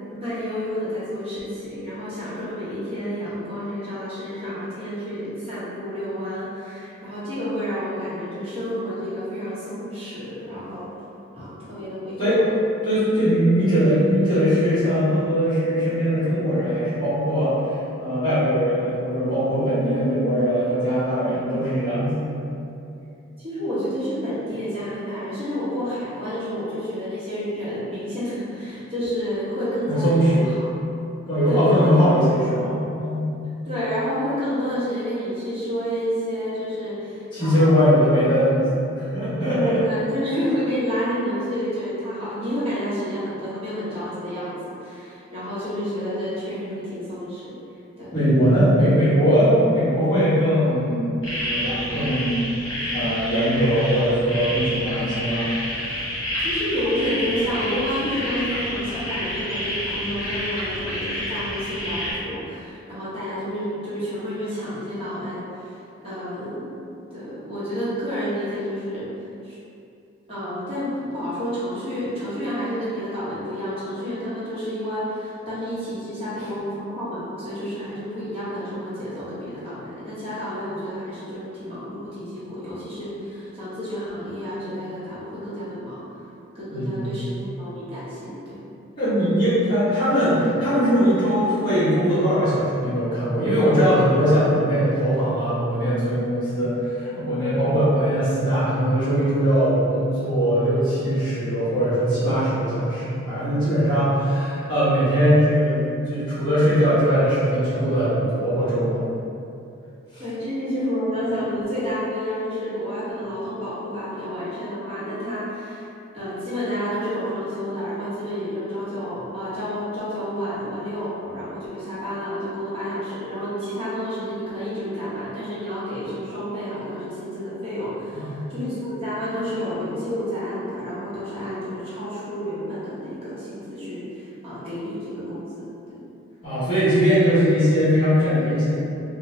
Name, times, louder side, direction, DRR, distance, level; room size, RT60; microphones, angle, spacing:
voice 1, 0.1-10.9 11.3-12.4 23.4-30.7 31.5-32.2 33.6-37.9 39.2-47.5 48.0-48.1 56.4-66.8 67.1-69.1 69.4-69.6 70.3-86.0 86.5-88.6 110.2-115.9 116.1-136.0, equal, 30° right, -12 dB, 1.0 m, -30 dB
voice 2, 12.8-17.5 18.0-22.3 29.9-30.5 31.3-33.3 37.3-39.8 48.1-51.1 51.4-52.4 52.9-55.5 86.7-87.2 89.0-109.0 110.1-110.2 128.1-128.4 136.4-138.7, equal, 25° left, -16 dB, 1.2 m, -20 dB
sound 1, 51.2-62.1, left 1 dB, 75° left, 1.1 m, -29 dB
2.7 x 2.3 x 3.0 m, 2.7 s
head